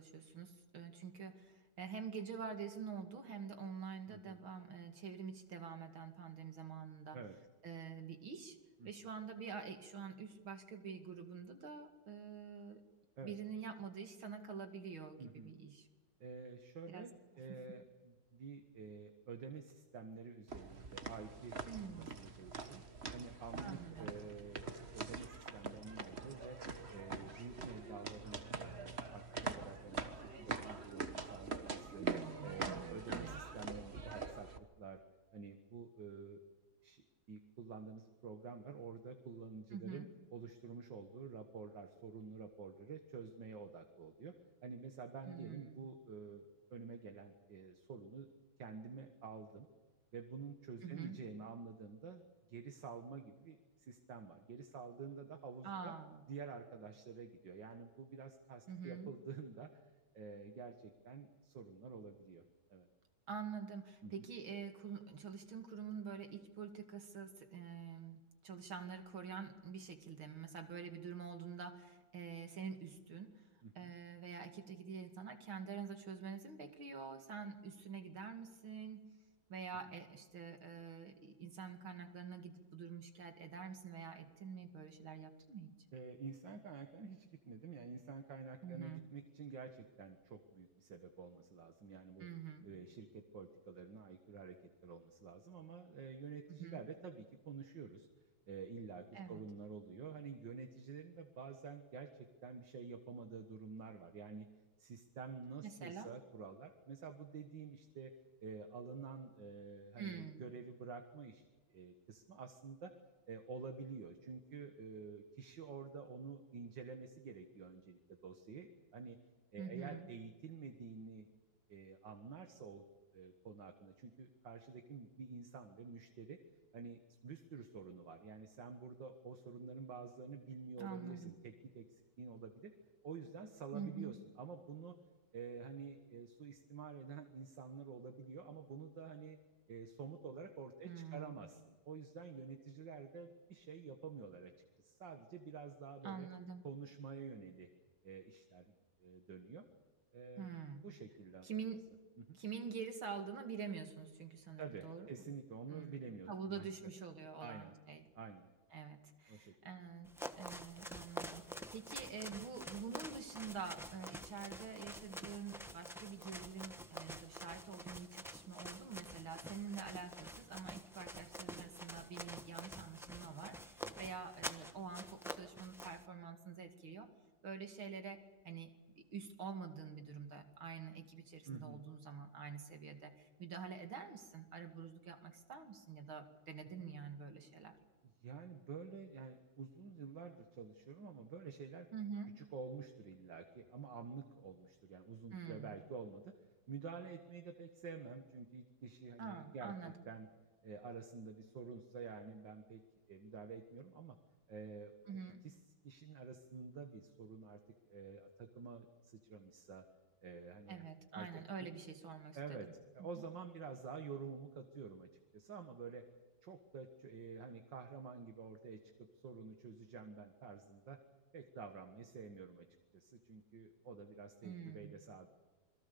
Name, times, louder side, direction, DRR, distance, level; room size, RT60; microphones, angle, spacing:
voice 1, 0.0-7.2 7.6-8.6 8.8-12.8 13.2-15.9 16.9-17.1 17.5-17.6 21.7-22.1 23.6-24.1 32.0-33.4 39.7-40.1 45.3-45.9 50.8-51.2 55.6-56.2 58.7-59.1 63.3-73.4 73.8-79.1 79.5-85.8 88.6-89.0 92.2-92.7 96.5-96.8 99.1-99.5 105.6-106.1 110.0-110.4 119.6-120.1 130.8-131.4 133.7-134.1 140.8-141.5 146.0-146.6 150.4-150.9 151.4-151.8 152.4-155.1 155.7-156.0 156.3-158.0 158.7-160.1 160.4-177.1 177.4-178.2 178.4-178.7 179.0-187.7 191.9-192.3 195.3-195.7 199.2-199.9 205.1-205.4 210.7-212.6 224.4-225.0, right 6 dB, 90° right, 5 dB, 3.2 m, -47 dB
voice 2, 4.1-4.5 7.1-7.4 8.8-8.9 13.2-13.4 15.2-15.6 16.2-22.8 23.1-26.6 26.9-32.1 32.4-35.0 35.3-36.4 36.8-40.0 40.3-44.3 44.6-48.3 48.6-49.7 50.1-55.9 56.3-62.4 62.7-62.9 64.0-64.1 73.6-73.9 85.9-92.3 92.6-94.6 94.8-98.1 98.5-104.5 104.8-108.1 108.4-112.9 113.3-119.2 119.5-121.3 121.7-122.8 123.1-126.4 126.7-132.7 133.0-135.0 135.3-139.4 139.7-146.3 146.6-147.7 148.0-148.7 149.0-149.6 150.1-150.5 150.8-151.5 152.2-152.4 154.6-156.7 157.4-157.7 158.2-158.5 159.3-159.5 173.8-174.1 181.5-181.8 188.2-191.9 192.4-200.3 200.6-202.8 203.1-204.2 204.5-205.6 205.8-209.9 210.2-210.9 211.1-211.7 212.3-212.7 212.9-216.1 216.4-218.8 219.1-221.0 221.3-222.7 222.9-225.3, right 5 dB, 65° right, 5 dB, 2.2 m, -50 dB
sound 1, 20.5-34.6, right 4 dB, 35° right, 1.6 m, -44 dB
sound 2, 160.0-176.0, equal, ahead, 0.6 m, -49 dB
28.0 x 22.0 x 7.0 m, 1.3 s
omnidirectional pair, 2.2 m